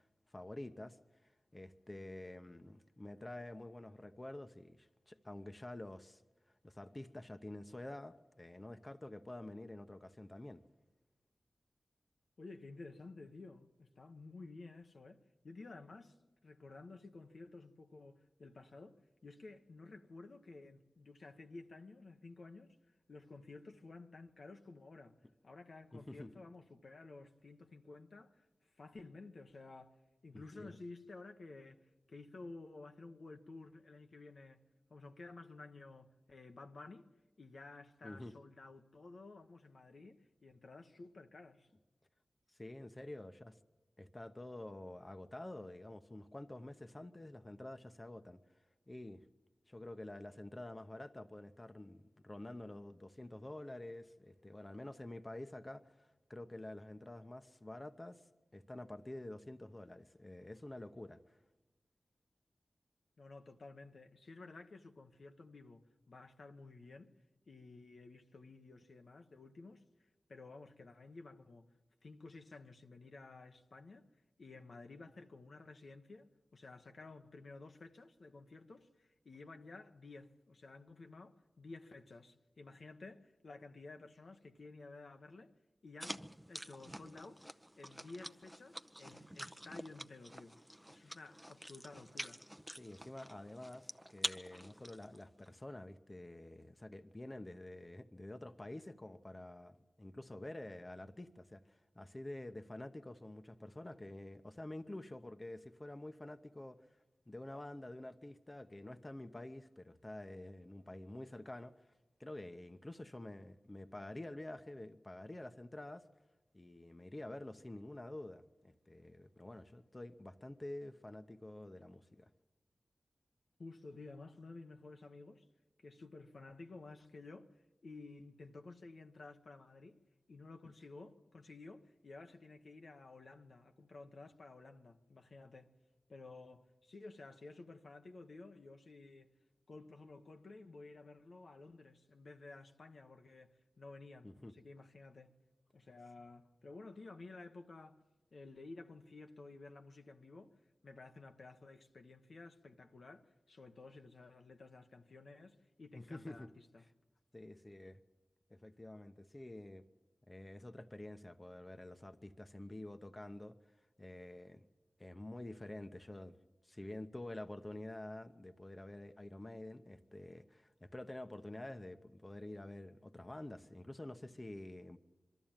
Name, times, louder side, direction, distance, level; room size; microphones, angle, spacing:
voice 1, 0.3-1.0 1.5-6.2 6.6-10.6 25.9-26.3 30.3-30.8 38.0-38.3 42.5-43.6 44.0-48.4 48.9-49.2 49.7-58.2 58.5-61.4 92.8-106.8 107.3-111.9 112.2-116.0 116.5-122.3 144.2-144.5 156.0-156.5 157.3-158.0 158.5-159.8 160.3-163.6 164.0-164.7 165.0-166.4 166.6-175.0, left 1 dB, 30° left, 1.0 m, -49 dB
voice 2, 12.4-19.0 19.2-22.8 23.1-25.2 25.4-30.0 30.2-34.6 34.9-37.1 37.4-41.7 63.2-67.1 67.5-71.7 72.0-74.1 74.4-85.5 85.8-87.4 87.8-90.6 90.9-92.4 123.6-125.4 125.8-130.0 130.3-135.7 136.1-139.3 139.7-145.3 145.7-148.0 148.3-150.6 150.8-156.9, left 3 dB, 75° left, 1.1 m, -53 dB
sound 1, 86.0-95.5, equal, 5° right, 0.8 m, -48 dB
22.5 x 13.0 x 8.9 m
cardioid pair, 40°, 0 cm